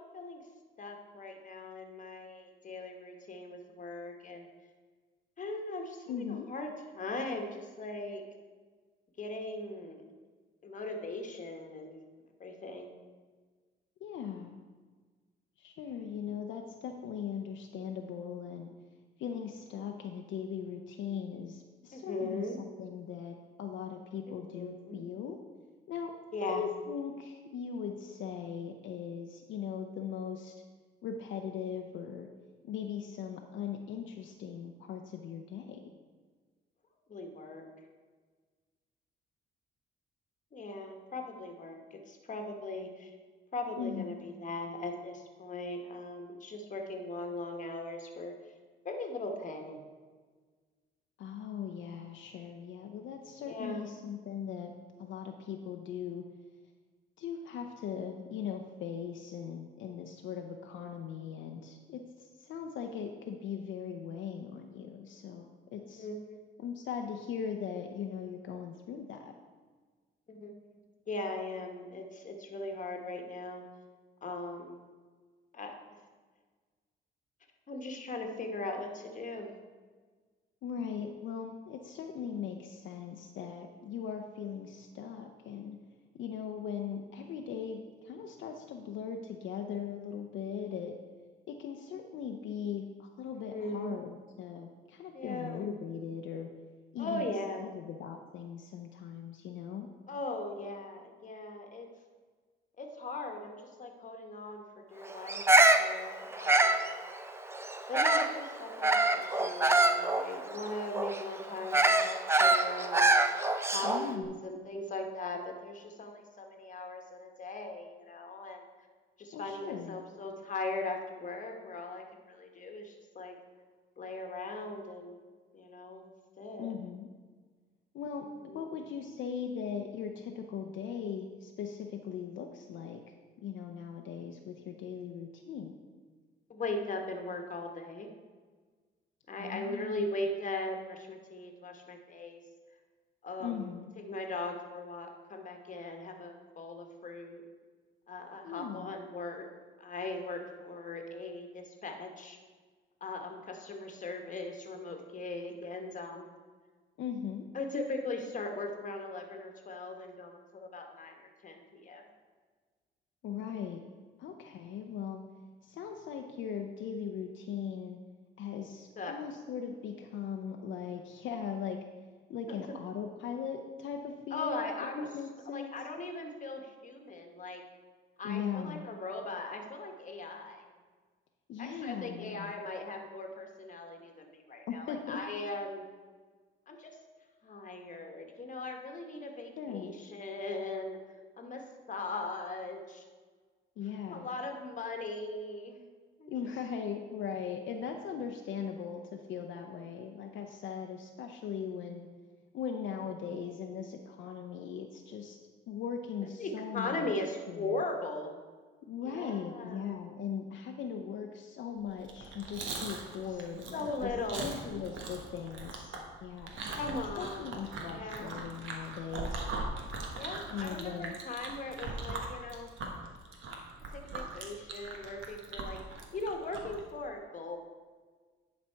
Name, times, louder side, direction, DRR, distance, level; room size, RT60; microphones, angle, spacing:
voice 1, 0.8-4.5 5.4-8.2 9.2-10.0 10.6-12.0 12.4-12.9 21.9-22.6 24.5-25.0 26.3-26.6 37.1-37.6 40.5-43.1 43.5-48.3 48.8-49.8 53.5-53.9 65.8-66.4 70.3-70.8 71.1-73.6 74.2-74.8 75.5-75.7 77.7-79.5 93.3-94.0 95.1-95.8 97.0-97.8 100.1-101.9 102.8-104.6 104.9-107.0 107.9-113.1 113.7-118.6 119.2-123.3 124.0-125.2 125.5-126.7 128.5-128.7 136.5-138.1 139.3-142.4 143.2-147.4 148.1-149.5 149.8-152.4 153.0-156.3 157.5-162.0 169.0-169.2 172.5-172.6 174.3-175.1 175.5-177.6 178.2-180.7 181.6-185.8 186.7-187.0 187.4-191.0 191.4-191.6 191.9-193.0 194.1-195.8 196.2-196.3 206.4-208.4 209.0-209.9 213.7-214.4 216.8-217.5 217.9-218.3 220.2-222.7 223.9-225.8 226.1-227.6, left 2 dB, 40° left, 4 dB, 1.2 m, -39 dB
voice 2, 6.1-6.5 14.0-14.6 15.6-18.7 19.2-25.4 25.9-26.1 26.5-30.5 31.0-32.3 32.6-35.8 43.8-44.2 51.2-54.7 55.0-56.2 57.2-66.1 66.6-69.3 80.6-85.8 86.1-90.9 91.5-96.5 96.9-97.3 97.6-99.9 113.8-114.4 119.3-120.0 126.6-127.1 127.9-128.3 128.5-133.0 133.4-135.7 139.4-140.0 143.4-143.9 148.4-148.9 157.0-157.4 163.2-163.8 164.2-165.2 165.6-168.0 168.4-171.8 172.3-174.7 175.0-175.7 178.2-178.8 181.5-182.5 184.7-185.2 189.6-190.0 193.8-194.3 196.3-202.1 202.5-205.4 205.7-207.1 207.5-207.8 208.9-214.1 214.4-216.8 217.2-219.4 220.5-221.2, left 8 dB, 75° left, 4 dB, 0.6 m, -39 dB
Bird vocalization bird call bird song, 105.3-108.4 108.8-114.1, right 2 dB, 10° right, 0.5 m, -26 dB
Chewing mastication, 212.0-226.8, right 3 dB, 75° right, 1.2 m, -40 dB
10.0 x 4.2 x 4.5 m, 1.4 s
cardioid pair, 90°, 20 cm